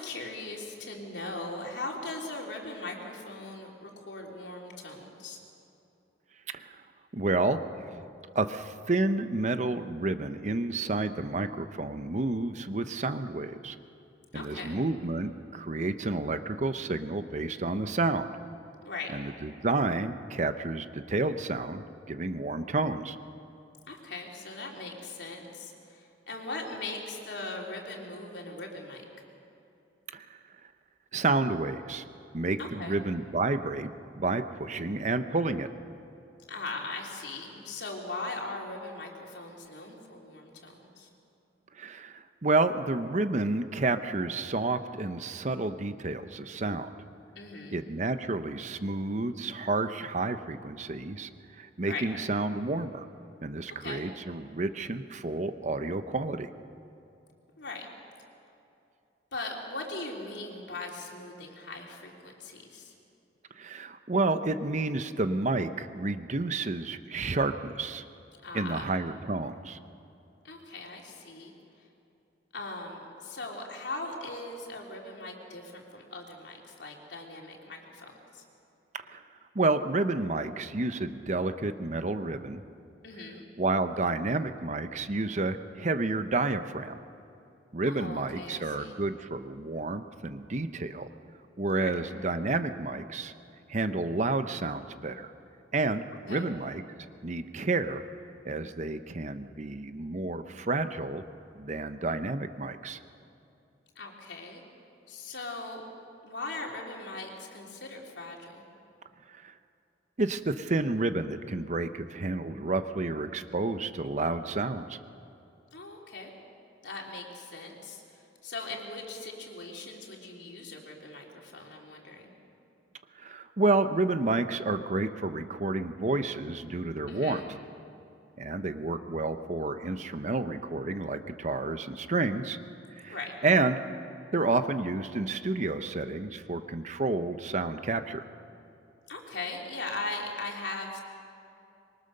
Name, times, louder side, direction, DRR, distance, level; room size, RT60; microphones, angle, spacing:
voice 1, 0.0-5.4 14.3-14.8 18.8-19.1 23.9-29.1 32.6-33.0 36.5-41.1 47.4-47.8 51.8-52.1 53.7-54.0 57.6-57.9 59.3-62.9 68.4-68.9 70.4-71.5 72.5-78.4 83.0-83.4 87.9-89.0 91.8-91.9 96.3-96.5 104.0-104.6 105.1-105.9 106.2-108.6 115.7-116.3 116.8-122.3 127.1-127.4 133.1-133.3 139.1-141.0, left 2 dB, 80° left, 0 dB, 3.5 m, -39 dB
voice 2, 7.1-8.0 8.3-13.8 14.3-18.3 19.1-23.2 30.1-30.4 31.1-32.0 32.3-35.7 41.7-46.9 47.7-51.3 51.6-53.0 53.4-56.5 63.6-68.0 68.5-69.8 78.9-79.2 79.5-82.6 83.6-87.0 87.7-91.1 91.6-93.3 93.7-95.3 95.7-96.8 97.2-98.0 98.4-101.2 101.6-103.0 109.3-109.5 110.2-115.0 123.2-127.4 128.4-132.6 132.9-133.1 133.4-133.8 134.3-138.2, right 2 dB, 40° right, 10 dB, 0.8 m, -30 dB
25.0 x 23.0 x 6.7 m, 2.7 s
head